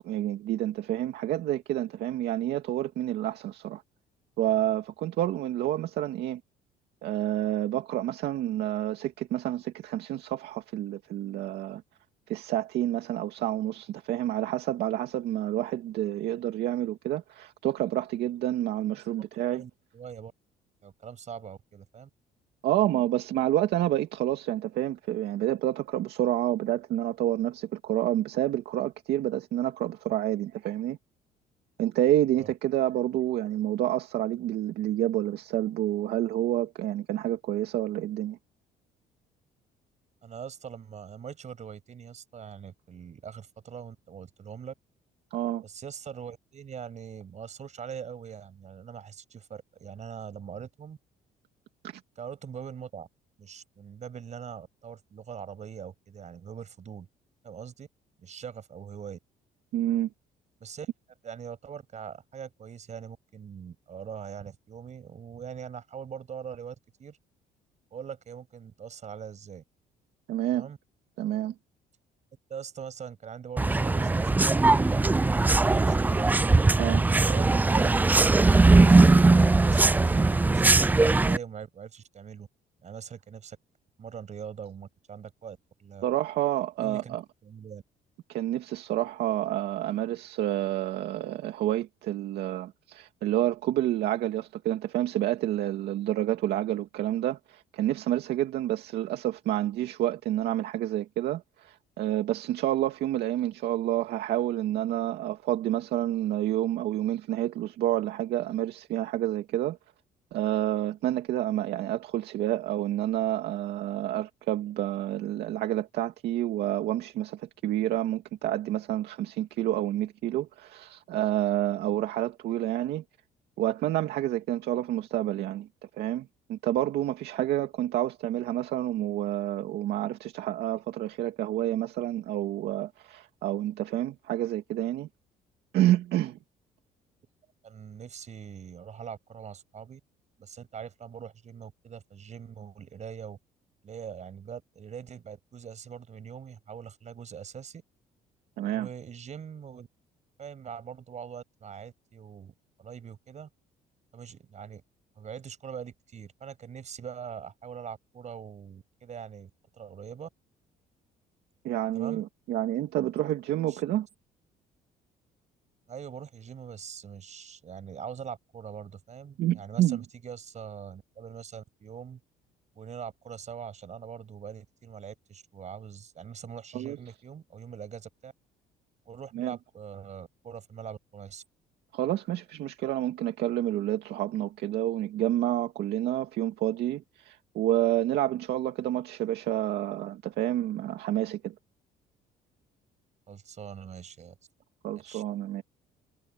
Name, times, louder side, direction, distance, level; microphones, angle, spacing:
voice 1, 0.0-3.8 4.4-6.4 7.0-11.8 12.3-19.6 22.6-31.0 31.8-38.4 45.3-45.6 51.8-52.0 59.7-60.1 70.3-70.7 71.2-71.5 76.8-77.0 86.0-87.2 88.3-109.8 110.3-123.0 123.6-125.7 126.0-135.1 135.7-136.4 148.6-148.9 161.6-164.1 169.4-170.0 176.7-177.0 179.3-179.6 181.9-191.5 194.8-195.6, right 13 dB, 75° right, 2.4 m, -29 dB
voice 2, 19.5-20.3 20.8-22.1 32.4-32.5 40.2-44.7 45.6-51.0 52.2-53.1 53.4-57.1 57.4-57.9 58.2-59.2 60.6-60.9 61.2-67.2 67.9-69.6 70.5-70.8 72.5-76.2 77.2-79.1 79.6-82.5 82.8-83.6 84.0-86.1 86.8-87.2 87.4-87.8 137.6-140.0 140.4-143.4 143.8-147.8 148.7-149.9 150.4-152.5 152.8-153.5 154.1-154.8 155.2-159.5 159.8-160.3 161.9-162.2 163.7-163.8 165.9-172.2 172.8-178.3 179.1-181.4 193.3-194.4 194.9-195.2, right 8 dB, 45° right, 7.0 m, -42 dB
sound 1, 73.6-81.4, right 3 dB, 10° right, 0.4 m, -20 dB
cardioid pair, 110°, 17 cm